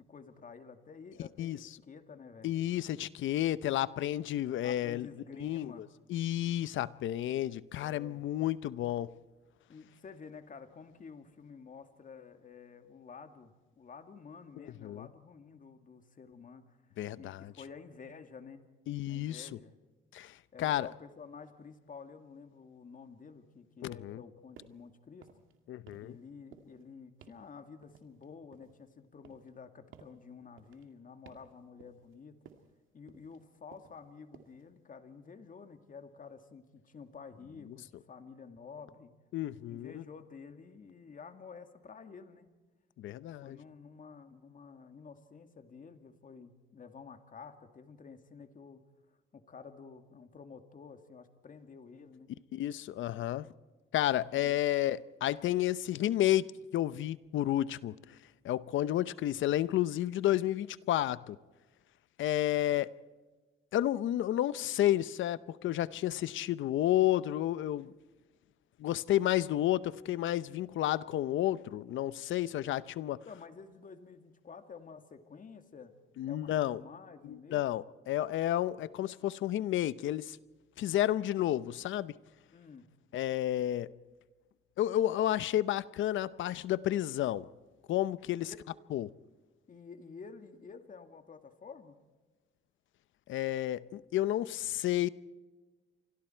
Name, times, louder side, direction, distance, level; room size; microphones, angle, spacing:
voice 1, 0.0-2.5 4.6-5.9 7.8-8.3 9.7-18.6 19.1-19.8 20.5-25.3 26.0-32.4 32.9-39.1 39.7-42.5 43.4-48.8 49.3-52.3 73.2-75.9 76.3-77.8 82.5-82.9 88.4-88.6 89.7-92.0, left 5 dB, 40° left, 2.4 m, -51 dB
voice 2, 2.4-5.1 5.4-5.7 6.1-9.1 14.8-15.1 17.0-17.5 18.9-19.5 20.1-20.9 23.8-24.2 25.7-26.2 39.3-40.0 43.0-43.6 52.5-53.5 53.9-56.4 56.7-57.9 58.4-61.4 62.2-62.9 63.7-67.9 68.8-73.2 76.2-76.8 77.2-80.4 80.8-82.1 83.1-83.9 84.8-87.5 87.9-88.5 88.9-89.1 93.3-95.1, left 13 dB, 75° left, 0.8 m, -31 dB
sound 1, 24.6-24.8 25.1-25.5 25.9-26.2 26.5-26.8 27.2-27.5 27.8-28.8 29.2-29.6 29.9-30.2 30.6-30.9 31.2-31.5 31.8-32.1 32.4-32.7 33.1-33.4 33.7-34.0 34.3-34.6, right 8 dB, 80° right, 2.3 m, -57 dB
29.5 x 25.5 x 4.5 m
cardioid pair, 90°, 20 cm